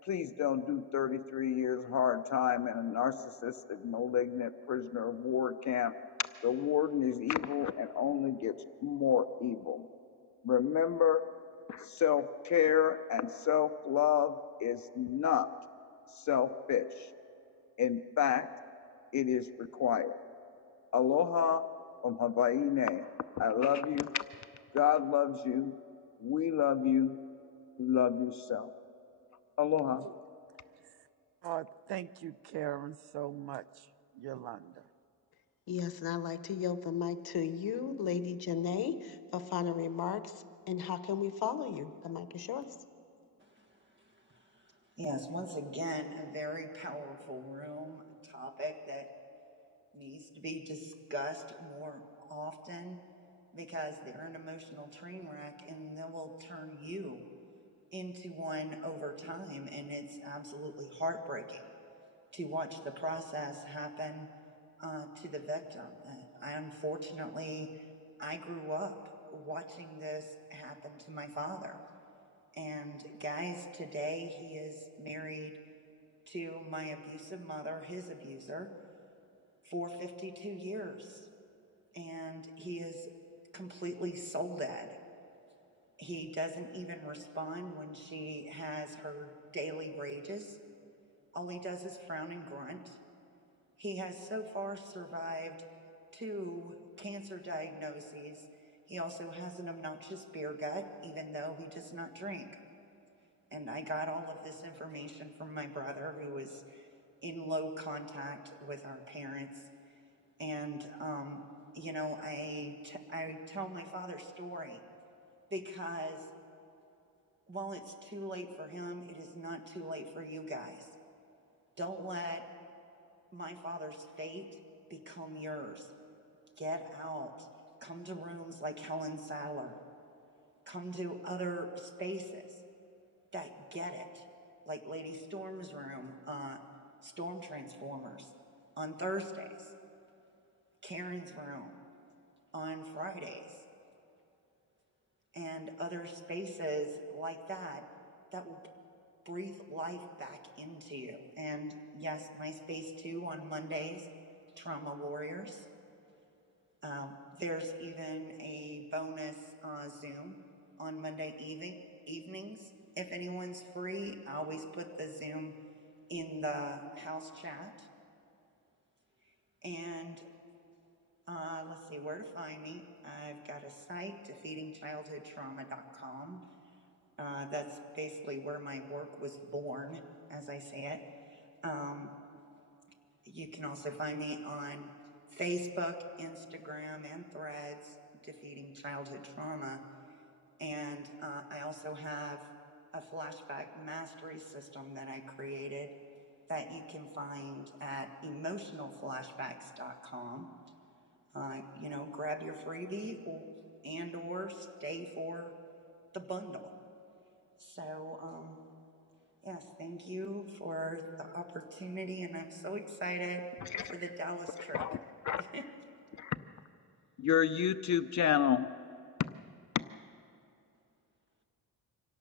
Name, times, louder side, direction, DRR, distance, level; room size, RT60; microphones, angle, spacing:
voice 1, 0.0-3.1 3.4-5.9 6.4-8.6 8.8-9.9 10.4-11.2 11.7-14.3 14.6-15.5 16.1-17.1 17.8-18.5 19.1-20.1 20.9-21.6 22.0-23.0 23.4-24.2 24.7-25.7 26.2-27.2 27.8-28.7 29.6-30.0 213.7-213.9 214.7-215.0 215.2-215.4 216.2-216.4 217.2-218.7, left 9 dB, 50° left, 12 dB, 0.5 m, -30 dB
voice 2, 31.4-34.9, right 14 dB, 80° right, 19 dB, 0.5 m, -40 dB
voice 3, 35.7-40.3 40.7-42.7, left 8 dB, 70° left, 12 dB, 0.9 m, -35 dB
voice 4, 44.0-49.1 49.9-53.0 53.5-57.2 57.9-61.7 62.3-64.3 64.8-67.9 68.2-71.8 72.5-75.6 76.3-78.7 79.6-81.3 81.9-83.1 83.5-85.0 86.0-90.6 91.3-93.0 93.8-95.6 96.1-98.5 98.9-102.5 103.5-106.9 107.2-109.6 110.4-111.4 111.7-114.8 115.5-116.3 117.5-120.9 121.8-122.4 123.3-124.4 124.9-125.9 126.6-127.5 127.8-129.8 130.7-132.6 133.3-134.3 134.7-136.6 137.0-138.3 138.8-139.7 140.8-141.7 142.5-143.6 145.3-147.8 148.3-148.6 149.3-154.1 154.6-155.7 156.8-160.4 160.8-161.8 162.1-162.7 163.0-165.5 166.1-167.9 169.6-170.2 171.3-176.4 177.2-180.0 180.3-182.1 183.2-184.9 185.3-188.0 188.2-189.8 190.6-192.5 192.9-196.0 196.5-200.5 201.3-203.5 203.8-205.5 206.1-206.7 207.6-208.6 209.4-213.4 213.9-214.9 215.4-215.7, right 1 dB, 30° right, 5 dB, 1.8 m, -41 dB
25.0 x 17.5 x 6.9 m, 2.7 s
wide cardioid pair, 140°, 39 cm